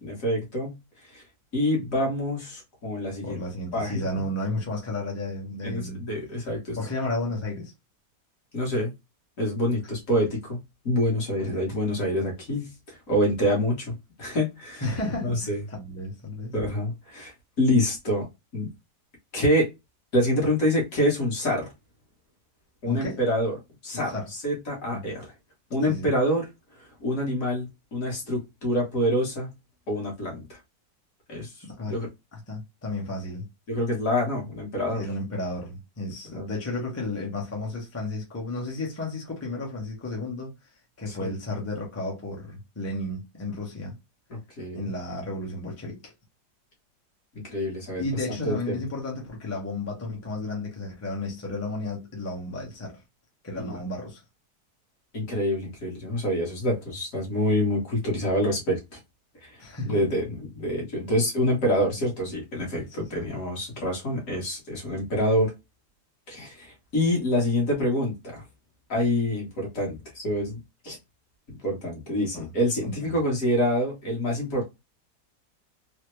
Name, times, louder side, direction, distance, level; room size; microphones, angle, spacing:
voice 1, 0.0-0.8 1.1-1.2 1.5-3.4 3.7-4.3 5.6-6.8 8.5-8.9 9.4-10.6 10.8-14.8 15.2-15.6 16.5-17.3 17.6-18.3 18.5-18.7 19.3-19.7 20.1-21.7 22.8-23.6 23.8-25.3 25.7-26.5 26.8-29.5 29.9-30.6 31.3-31.5 31.9-32.1 33.7-35.0 36.3-36.5 41.1-41.3 44.3-44.8 47.4-48.8 53.6-53.8 55.1-59.0 59.4-65.5 66.3-68.4 68.9-70.6 70.8-71.0 71.6-74.6, left 1 dB, 50° left, 1.5 m, -26 dB
voice 2, 3.2-6.0 6.8-7.7 11.4-11.5 14.8-16.5 22.8-23.2 24.1-24.3 24.9-25.0 25.9-26.1 31.6-32.0 32.3-33.5 34.9-40.5 41.0-43.9 44.7-46.0 48.0-53.0 53.4-54.2 59.6-60.0 61.9-62.0 63.1-63.3 72.2-72.5 72.8-73.2, left 2 dB, 15° left, 0.5 m, -33 dB
3.5 x 2.1 x 3.1 m
omnidirectional pair, 1.8 m